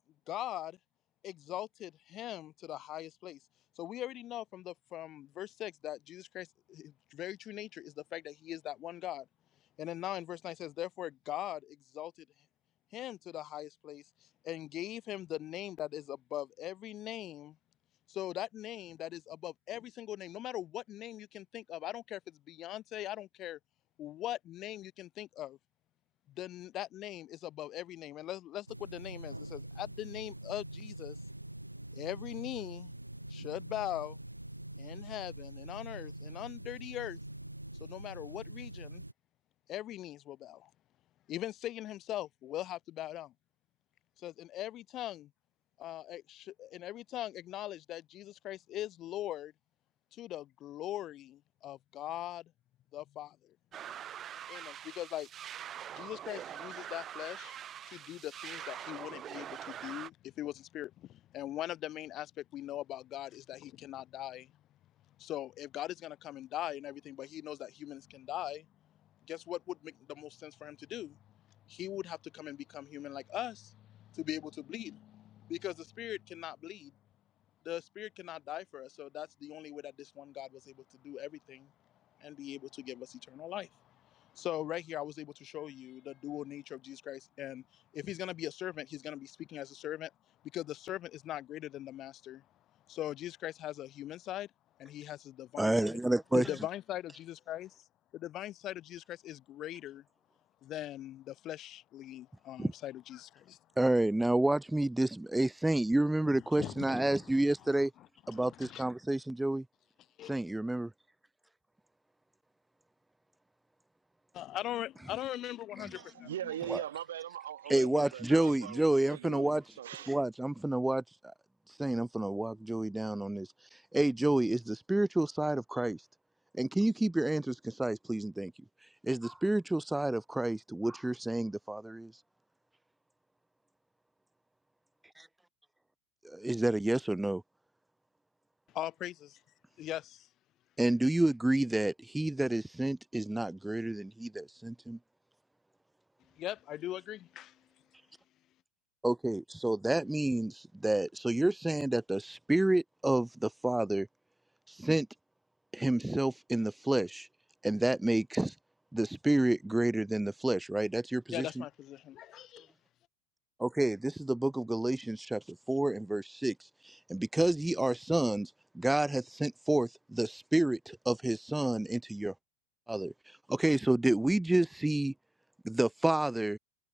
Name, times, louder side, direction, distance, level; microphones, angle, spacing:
voice 1, 0.3-0.8 1.2-3.4 3.8-9.3 9.8-12.3 12.9-14.0 14.4-17.6 18.1-23.6 24.0-25.6 26.3-31.2 31.9-32.9 33.3-34.2 34.8-37.2 37.8-39.0 39.7-40.7 41.3-43.3 44.2-45.3 45.8-49.5 50.1-52.5 52.9-53.4 54.5-55.3 55.9-57.6 57.9-64.5 65.2-68.7 69.2-71.2 71.7-76.9 77.6-81.7 82.2-90.1 90.5-92.4 92.9-94.5 94.8-96.0 96.3-97.8 98.1-100.0 100.6-103.6 106.2-107.3 107.6-108.8 110.2-110.4 114.3-116.5 138.7-139.4 139.8-140.3 146.3-147.6 161.3-162.7, left 13 dB, 35° left, 2.7 m, -41 dB
sound 1, 28.7-39.1, right 1 dB, 85° right, 1.3 m, -44 dB
sound 2, 53.7-60.1, right 10 dB, 25° right, 1.2 m, -44 dB
voice 2, 95.6-96.5 102.6-102.7 103.8-107.9 108.3-109.6 110.3-110.9 116.7-116.8 117.7-119.6 120.1-121.0 121.8-126.0 126.5-128.5 129.0-132.1 135.2-135.3 136.2-137.4 140.8-145.0 149.0-154.1 154.7-155.1 155.7-157.3 157.6-158.5 158.9-161.5 163.6-172.3 172.9-173.1 173.5-175.1 175.6-176.6, right 1 dB, 5° right, 0.4 m, -30 dB
voice 3, 116.0-118.8 119.1-119.5 119.8-120.1, right 11 dB, 60° right, 2.4 m, -40 dB
figure-of-eight pair, 90°, 0 cm